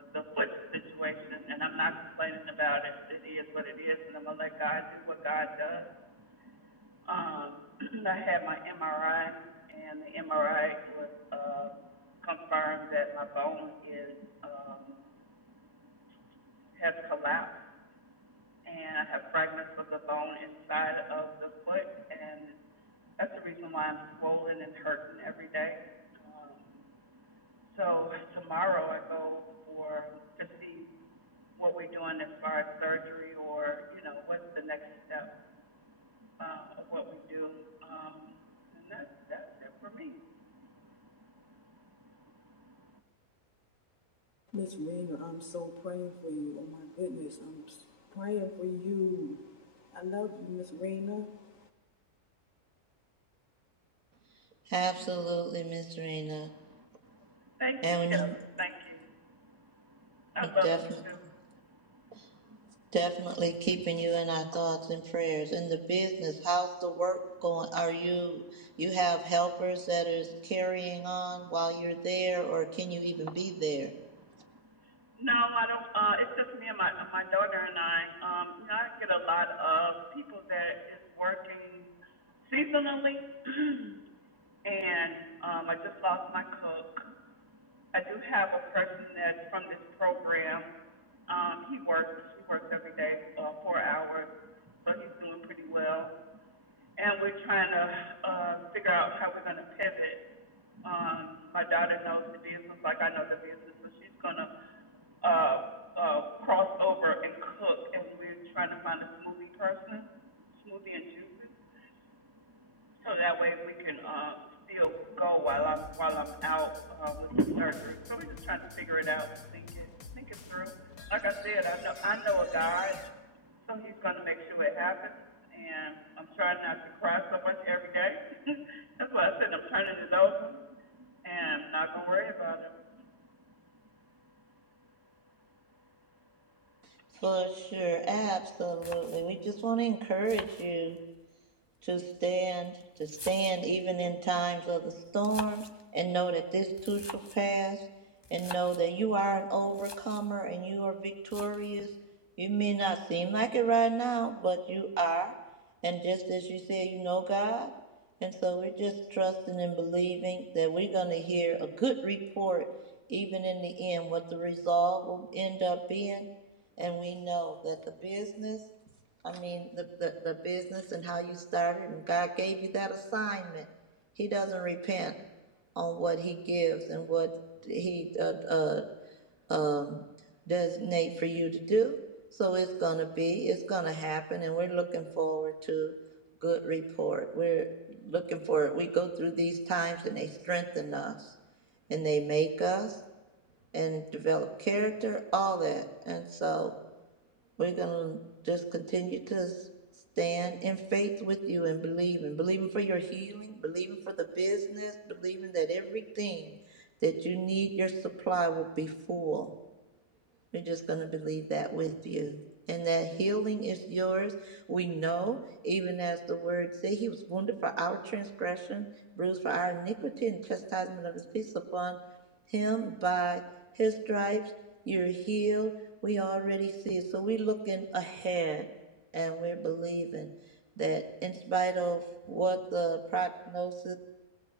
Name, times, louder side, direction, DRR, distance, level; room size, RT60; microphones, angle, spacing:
voice 1, 0.1-5.9 7.1-9.4 9.7-11.7 12.2-15.0 16.8-17.5 18.7-22.5 23.2-25.8 26.2-26.6 27.7-30.1 30.4-30.9 31.6-34.8 35.1-35.3 36.4-37.5 37.8-38.3 38.7-40.1 57.6-57.8 58.1-59.1 60.3-60.7 61.1-61.2 75.2-81.9 82.5-84.0 84.6-87.1 87.9-90.7 91.3-92.1 92.4-94.3 94.9-96.1 96.9-100.2 100.8-104.8 105.2-105.6 106.0-110.1 110.6-111.5 113.0-114.4 114.7-119.9 120.1-120.7 121.1-123.0 123.7-125.1 125.5-128.2 128.5-130.6 131.2-132.7, equal, 15° right, 6 dB, 1.7 m, -32 dB
voice 2, 44.5-47.8 48.1-49.4 49.9-51.3, left 5 dB, 60° left, 6 dB, 2.1 m, -36 dB
voice 3, 54.7-56.5 57.8-58.3 60.4-60.8 62.2-62.3 62.9-73.9 137.1-141.0 141.8-145.7 145.9-147.9 148.3-151.9 152.4-155.3 155.8-157.7 158.2-162.7 163.1-166.3 166.8-168.6 169.2-173.6 174.2-175.1 175.8-177.3 177.6-178.8 179.5-180.0 180.5-182.0 182.3-185.9 186.4-191.3 191.9-193.0 193.7-196.7 197.6-198.2 198.4-199.6 200.2-209.5 210.5-212.4 212.7-218.9 219.2-222.0 222.5-223.4 223.8-224.4 224.9-225.7 226.0-228.7 229.1-230.3 230.8-234.0, right 4 dB, 65° right, 6 dB, 2.2 m, -31 dB
sound 1, 115.5-123.1, left 5 dB, 75° left, 1.8 m, -49 dB
sound 2, 138.4-138.5 138.8-139.5 140.2-141.2 142.1-143.8 145.1-145.8 146.7-147.5 148.2-148.9 149.4-149.5 149.7-150.3 151.3-151.9, left 3 dB, 20° left, 1.0 m, -45 dB
20.5 x 18.5 x 8.2 m, 1.1 s
omnidirectional pair, 1.5 m